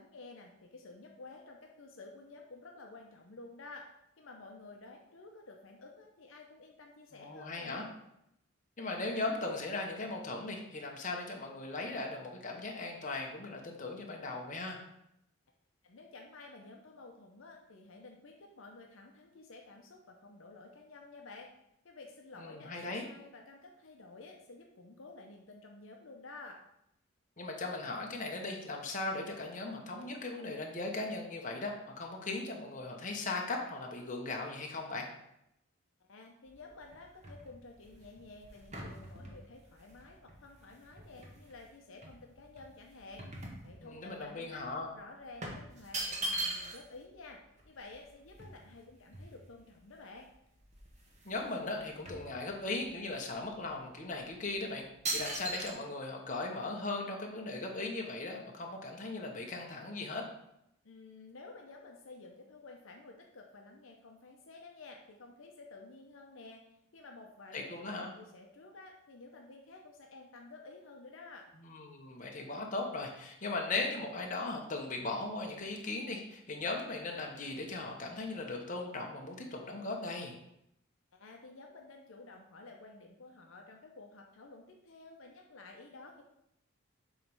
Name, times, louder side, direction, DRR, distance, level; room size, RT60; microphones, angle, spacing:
voice 1, 0.0-3.8 4.2-7.9 15.8-21.5 21.8-26.6 36.0-43.3 43.6-50.3 60.8-66.6 66.9-71.5 81.1-86.2, left 3 dB, 65° left, 2 dB, 0.7 m, -52 dB
voice 2, 7.1-7.8 8.8-14.8 22.4-23.1 27.4-35.1 43.8-44.9 51.2-54.8 55.1-60.2 67.5-68.1 71.6-80.4, left 2 dB, 35° left, 1 dB, 1.0 m, -38 dB
sound 1, 36.5-41.6 42.0-44.2 44.5-44.7 45.4-47.0 47.3-47.4 47.6-49.7 50.3-50.4 50.6-51.4 51.7-52.9 53.5-53.6 54.3-54.5 55.0-55.7, right 2 dB, 35° right, 1.2 m, -41 dB
7.5 x 3.2 x 5.3 m, 0.80 s
head